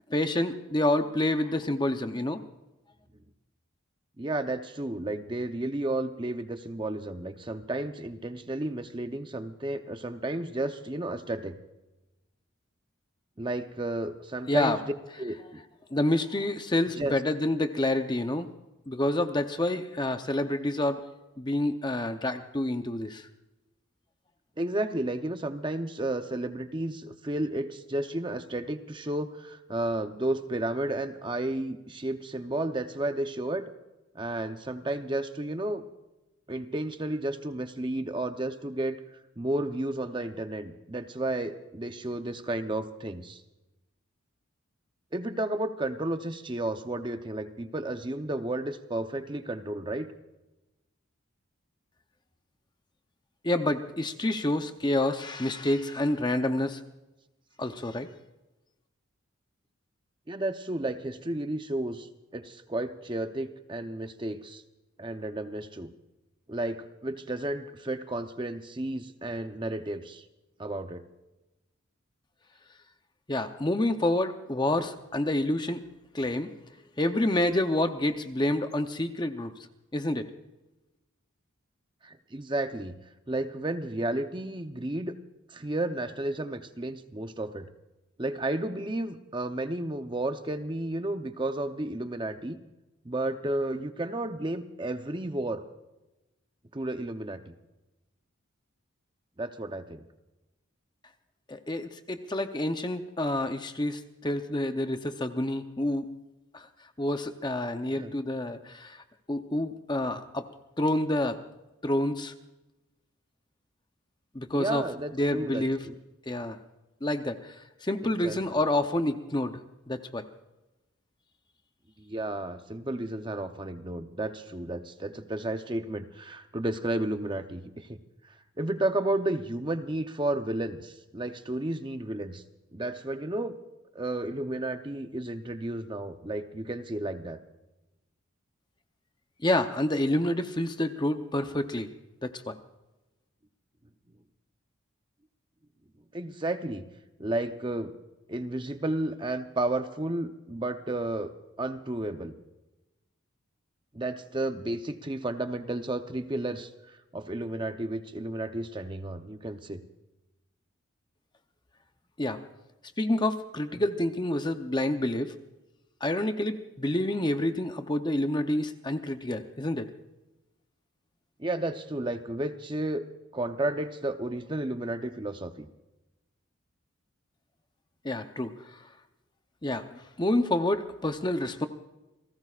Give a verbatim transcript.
Patient, they all play with the symbolism, you know. Yeah, that's true. Like they really all play with the symbolism. Like sometimes intentionally misleading, something, sometimes just you know aesthetic. Like uh, sometimes they Yeah, the mystery sells just better than the clarity, you know. Because of that's why uh, celebrities are being uh, dragged to into this. exactly like you know sometimes uh, celebrities feel it's just you know aesthetic to show uh, those pyramid and eye shaped symbol. That's why they show it, and sometimes just to you know intentionally just to mislead or just to get more views on the internet. That's why they show this kind of things. If we talk about control versus chaos, what do you think? Like people assume the world is perfectly controlled, right? Yeah, but history shows chaos, mistakes, and randomness also, right? Yeah, that's true. Like history really shows it's quite chaotic and mistakes and randomness too. Like which doesn't fit conspiracies and narratives about it. Yeah, moving forward, wars and the illusion claim every major war gets blamed on secret groups, isn't it? Exactly. Like when reality, greed, fear, nationalism explains most of it. Like I do believe uh, many mo- wars can be, you know, because of the Illuminati, but uh, you cannot blame every war to the Illuminati. That's what I think. It's it's like ancient uh, histories tells that there is a Saguni who was uh, near to the who, who uh, upthrown the thrones because Yeah, of that's their true. That's belief. true. Yeah, like that. Simple reason Exactly. are often ignored. That's why. Yeah, simple reasons are often ignored. That's true. That's that's a precise statement to describe Illuminati. If we talk about the human need for villains, like stories need villains. That's why you know uh, Illuminati is introduced now. Like you can say like that. Yeah, and the Illuminati fills that role perfectly. That's why. Exactly. Like uh, invisible and powerful, but uh, unprovable. That's the basic three fundamentals or three pillars of Illuminati, which Illuminati is standing on, you can say. Yeah. Speaking of critical thinking versus blind belief, ironically, believing everything about the Illuminati is uncritical, isn't it? Yeah, that's true, like which uh, contradicts the original Illuminati philosophy. Yeah, true. Yeah. Moving forward, personal response.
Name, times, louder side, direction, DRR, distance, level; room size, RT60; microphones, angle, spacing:
voice 1, 0.1-2.4 14.5-14.8 15.9-18.5 18.9-21.0 21.4-23.3 53.4-56.8 57.6-58.1 73.3-75.8 76.1-76.5 77.0-79.5 79.9-80.3 101.5-106.1 106.5-106.7 107.0-109.0 109.3-110.5 110.8-111.4 111.8-112.3 114.3-114.8 115.2-115.8 116.3-116.6 117.0-117.6 117.8-119.6 119.9-120.2 139.4-141.9 142.2-142.6 162.2-162.4 163.0-165.3 166.0-169.9 178.0-178.8 179.6-181.7, left 1 dB, 20° left, 8 dB, 0.7 m, -28 dB
voice 2, 4.2-11.6 13.4-14.8 15.2-15.6 17.0-17.1 24.6-33.7 34.1-35.8 36.5-39.0 39.4-43.4 45.1-50.1 60.3-64.6 65.0-65.9 66.5-70.2 70.6-71.0 82.0-83.0 83.3-85.1 85.5-87.7 88.2-92.6 93.0-95.6 96.7-97.5 99.4-100.0 108.0-108.1 114.5-116.0 118.0-118.4 122.0-128.0 128.2-132.4 132.7-133.5 133.9-137.4 146.1-146.8 147.2-147.9 148.3-151.3 151.6-152.3 153.9-159.8 171.4-173.1 173.3-175.7, right 1 dB, 20° right, 8 dB, 0.7 m, -32 dB
29.5 x 18.0 x 2.5 m, 0.99 s
head